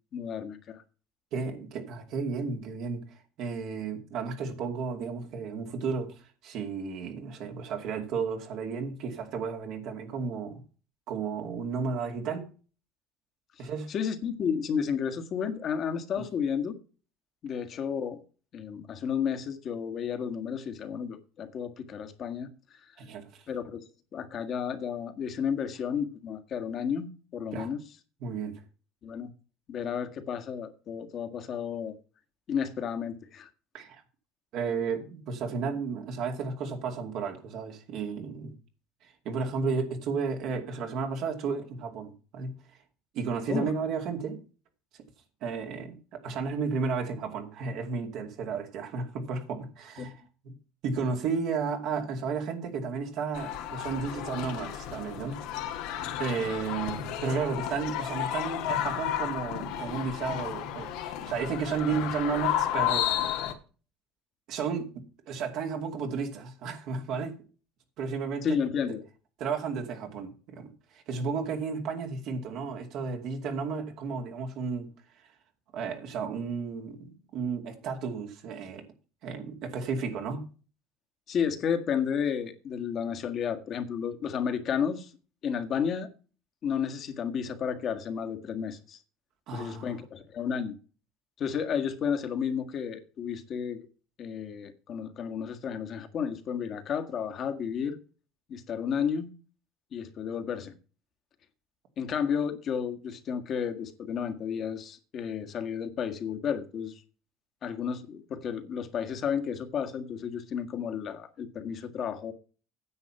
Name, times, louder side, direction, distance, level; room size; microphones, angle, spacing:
voice 1, 0.1-0.8 13.9-16.7 17.4-18.2 18.5-22.8 23.5-27.8 29.0-29.3 29.7-31.9 32.5-33.5 43.5-43.7 50.0-50.1 68.4-69.0 81.3-85.1 85.4-86.1 86.6-89.0 89.5-90.8 91.4-93.8 94.2-98.0 98.5-99.3 99.9-100.7 102.0-107.0 107.6-112.3, left 7 dB, 50° left, 1.7 m, -32 dB
voice 2, 1.3-3.0 3.4-6.1 6.4-10.6 11.1-12.5 13.6-13.9 23.0-23.4 27.5-27.7 28.2-28.5 33.7-34.0 34.5-38.5 39.2-42.5 43.1-44.4 45.4-50.2 50.4-50.5 50.8-55.4 56.2-63.4 64.5-67.4 68.0-68.5 69.4-74.9 75.7-78.8 79.2-80.5 89.5-90.0, right 5 dB, 65° right, 2.5 m, -33 dB
sound 1, 53.3-63.5, left 11 dB, 75° left, 1.6 m, -32 dB
9.7 x 7.3 x 5.7 m
supercardioid pair, 85°, 0 cm